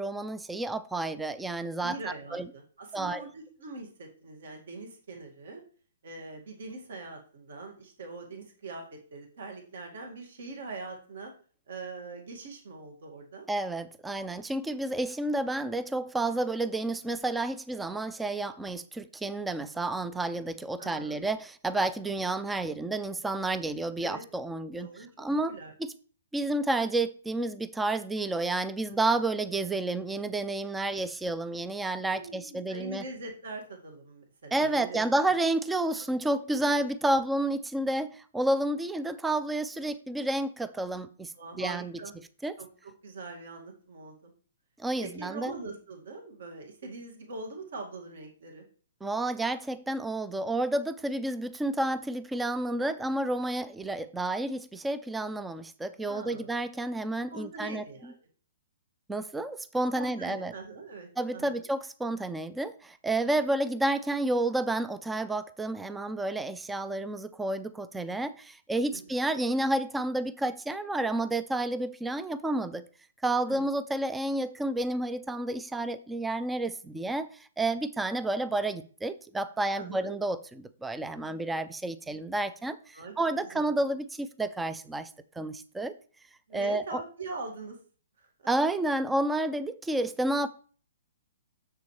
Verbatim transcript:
Romanın şeyi apayrı. Yani zaten Ayrı böyle herhâlde. Aslında orada tarih şunu mu hissettiniz? Yani deniz kenarı, eee, bir deniz hayatından, işte, o deniz kıyafetleri, terliklerden bir şehir hayatına, eee, geçiş mi oldu orada? Evet, aynen. Çünkü biz eşim de ben de çok fazla böyle deniz mesela hiçbir zaman şey yapmayız. Türkiye'nin de mesela Antalya'daki Hı hı. otelleri ya belki dünyanın her yerinden insanlar geliyor bir Evet. hafta on gün Doğru, çok ama popüler. hiç bizim tercih ettiğimiz bir tarz değil o. Yani biz daha böyle gezelim, yeni deneyimler yaşayalım, yeni yerler Mesela yeni keşfedelimi lezzetler tadalım mesela, Evet, yani daha neler renkli olsun, çok güzel bir tablonun içinde olalım değil de tabloya sürekli bir renk katalım A, isteyen bir harika. çiftiz. Çok, çok güzel bir anlatım oldu. O Peki yüzden de Roma nasıldı? Böyle istediğiniz gibi oldu mu tablonun renkleri? Valla gerçekten oldu. Orada da tabii biz bütün tatili planladık ama Roma'ya ile dair hiçbir şey planlamamıştık. Yolda Ha. giderken hemen Spontaneydi internette yani. Nasıl? Spontaneydi, Spontane. evet. Hı hı, evet, Tabii, tabii, anladım. çok spontaneydi, eee, ve böyle giderken yolda ben otel baktım, hemen böyle eşyalarımızı koyduk otele. Eee, Hı hiçbir hı. yer ya yine haritamda birkaç yer var ama detaylı bir plan yapamadık. Kaldığımız Hıı. otele en yakın benim haritamda işaretli yer neresi diye, eee, bir tane böyle bara gittik ve hatta Hı yani hı. barında oturduk böyle hemen birer bir şey içelim derken. Ay, çok Orada güzel. Kanadalı bir çiftle karşılaştık, tanıştık. Ve Eee, o tavsiye aldınız. Aynen. Onlar dedi ki, işte, ne yap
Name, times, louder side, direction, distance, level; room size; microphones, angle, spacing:
voice 1, 0.0-2.0 2.3-2.5 2.9-3.3 13.5-24.9 25.2-25.9 26.3-33.0 34.5-42.0 42.4-42.6 44.8-45.5 49.0-58.1 59.1-60.5 61.2-72.8 73.2-77.3 77.6-85.1 85.4-85.9 86.5-87.0 88.5-90.5, right 2 dB, 5° right, 0.3 m, -30 dB
voice 2, 1.8-5.6 6.0-11.3 11.7-13.5 20.8-21.2 24.0-24.2 24.7-25.1 25.5-25.7 28.9-29.0 32.1-35.1 36.2-36.3 41.3-42.1 42.6-44.3 45.0-48.7 56.1-56.5 57.3-58.2 60.0-61.6 68.9-69.0 73.4-73.7 79.8-80.2 82.9-83.1 83.5-83.7 86.5-87.8 88.2-88.5, right 3 dB, 65° right, 1.9 m, -42 dB
6.9 x 6.7 x 3.2 m
hypercardioid pair, 160°, 0 cm